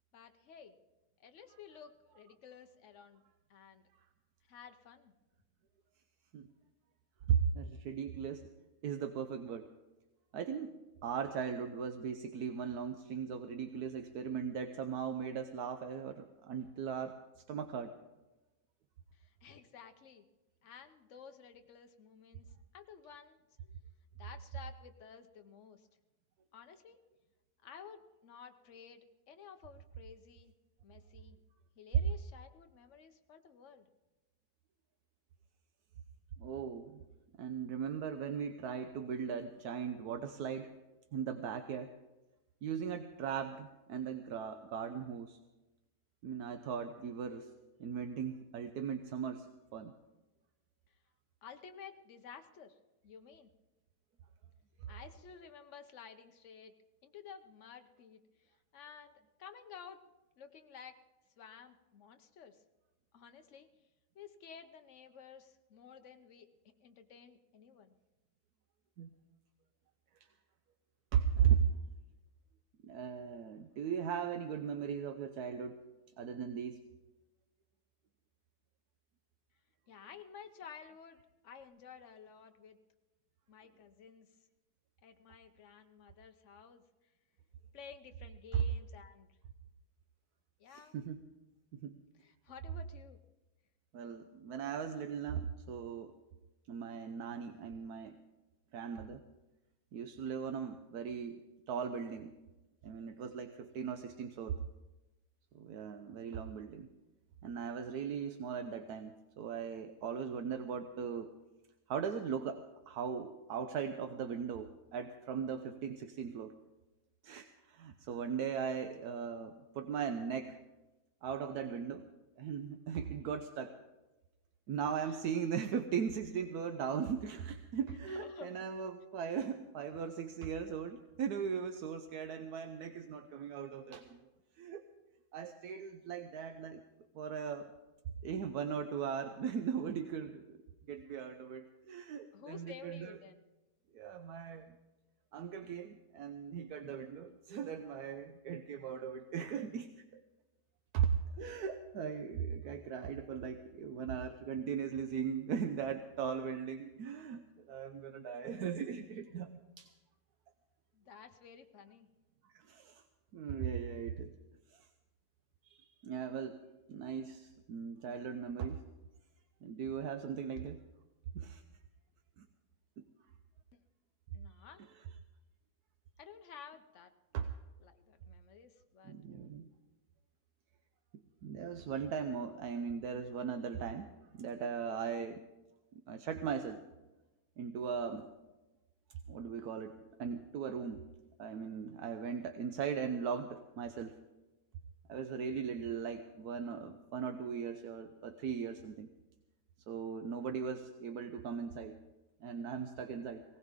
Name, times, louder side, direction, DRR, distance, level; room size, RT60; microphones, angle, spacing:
voice 1, 0.1-0.8 1.2-3.2 3.5-3.9 4.5-5.1 19.1-20.3 20.6-22.5 22.7-23.4 24.2-25.9 26.5-27.0 27.6-30.5 30.8-31.4 31.8-33.9 50.9-51.0 51.4-52.8 53.0-53.5 54.9-56.7 57.0-59.1 59.4-60.0 60.4-61.0 61.4-62.6 63.1-63.7 64.1-66.5 66.8-68.0 79.9-82.8 83.5-84.3 85.0-86.8 87.7-89.4 90.6-91.0 92.2-93.2 125.1-125.2 128.1-128.7 142.3-143.4 160.9-162.1 174.3-174.8 176.2-177.1 177.8-179.1, left 7 dB, 55° left, 7 dB, 1.1 m, -53 dB
voice 2, 7.3-8.5 8.8-9.7 10.3-17.2 17.5-18.0 36.4-37.0 37.4-40.7 41.1-41.9 42.6-45.4 46.2-47.5 47.8-49.9 69.0-69.1 71.1-71.7 72.8-75.8 76.2-76.8 88.5-88.6 90.7-91.2 91.7-92.0 93.9-96.2 96.7-98.2 98.7-99.2 99.9-102.3 102.8-104.6 105.5-106.9 107.4-111.3 111.9-116.5 117.2-120.6 121.2-122.1 122.4-123.7 124.7-134.2 134.6-134.8 135.3-136.8 137.1-137.7 138.2-140.6 140.9-143.2 143.9-144.7 145.3-150.2 150.9-159.9 162.4-163.0 163.3-164.3 164.7-164.9 165.6-166.6 166.9-168.8 169.6-170.8 171.3-171.6 172.4-172.5 173.0-173.1 174.9-175.0 177.3-177.5 179.0-179.7 181.1-185.4 185.9-186.8 187.6-188.3 189.3-191.1 191.4-194.2 195.1-199.1 199.9-202.0 202.4-203.4, right 7 dB, 75° right, 7 dB, 1.2 m, -38 dB
19.5 x 17.0 x 3.6 m, 1.1 s
omnidirectional pair, 1.7 m